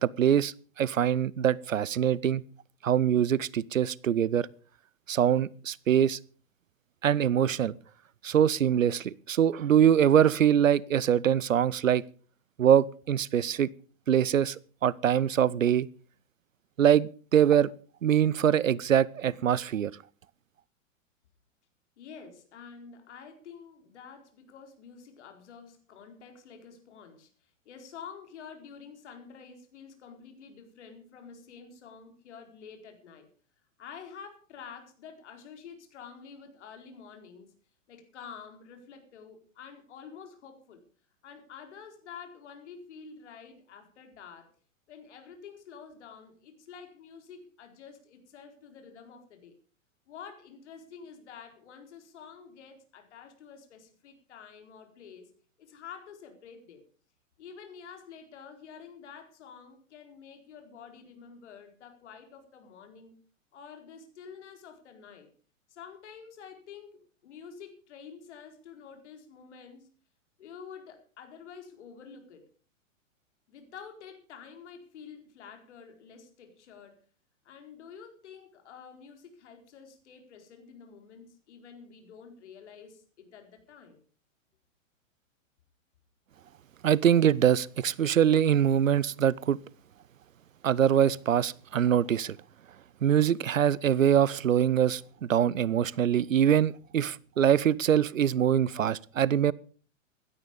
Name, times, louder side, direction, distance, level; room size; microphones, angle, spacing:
voice 1, 0.0-2.4 2.8-4.5 5.1-6.2 7.0-7.7 8.2-12.0 12.6-13.7 14.1-14.6 14.8-15.9 16.8-17.7 18.0-19.9 86.8-89.6 90.6-92.4 93.0-99.5, right 9 dB, 75° right, 0.8 m, -24 dB
voice 2, 22.0-33.3 33.8-37.5 37.9-40.9 41.2-44.5 44.9-49.5 50.1-55.3 55.6-56.8 57.4-63.2 63.5-65.3 65.7-69.9 70.4-72.5 73.5-77.0 77.4-84.0, left 6 dB, 60° left, 4.6 m, -49 dB
16.5 x 12.5 x 5.2 m
figure-of-eight pair, 110°, 40 cm